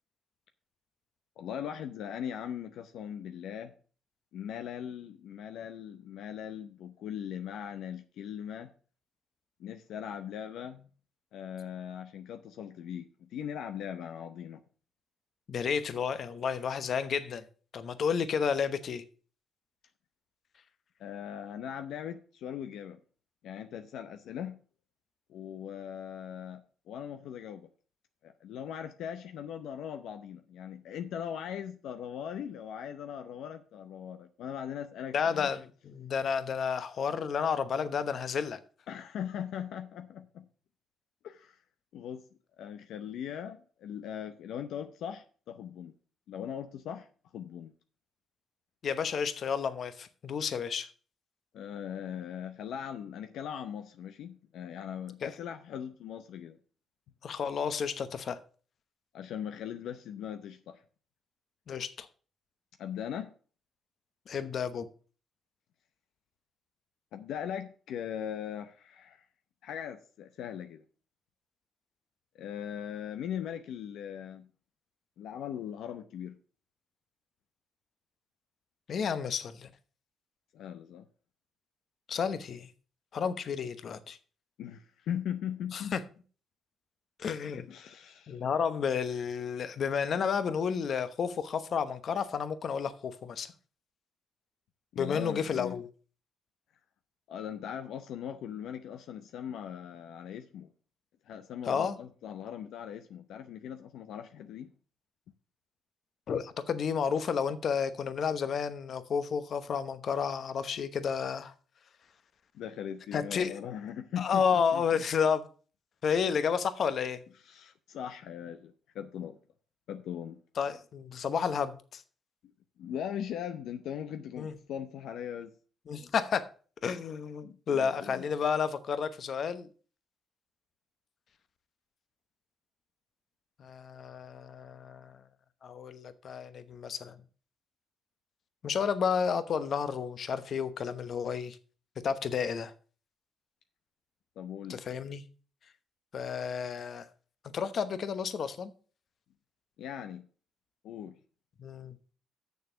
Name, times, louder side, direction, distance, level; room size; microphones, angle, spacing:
voice 1, 1.4-3.7 4.3-8.7 9.6-10.9 11.3-14.6 21.0-23.0 23.4-24.6 25.3-27.7 28.2-35.5 38.9-40.5 41.2-41.6 41.9-42.2 42.6-45.9 46.3-47.1 47.3-47.7 51.5-56.6 59.1-60.8 62.8-63.3 67.1-69.2 69.6-70.8 72.3-74.5 75.2-76.4 80.5-81.1 84.6-86.0 87.7-88.4 94.9-95.8 97.3-100.7 101.3-104.7 112.5-114.8 117.4-119.4 119.9-120.4 122.8-125.5 127.4-128.2 144.4-144.8 149.8-150.3 150.8-151.2, left 9 dB, 80° left, 0.7 m, -40 dB
voice 2, 15.5-17.4 17.7-19.0 35.1-38.6 48.8-50.9 55.2-55.3 57.2-58.4 61.7-62.1 64.3-64.9 78.9-79.7 82.1-82.7 83.1-84.2 85.7-86.0 87.2-87.7 88.3-93.5 95.0-95.9 101.7-102.0 106.3-111.5 113.1-113.5 114.2-115.5 116.0-117.2 120.6-122.0 124.4-124.6 125.9-126.5 126.8-129.7 133.6-135.2 135.6-137.1 138.6-141.6 142.0-142.7 144.7-145.2 146.1-147.1 147.5-148.7 151.6-151.9, left 6 dB, 55° left, 1.0 m, -31 dB
7.0 x 6.5 x 6.7 m
cardioid pair, 90°, 0 cm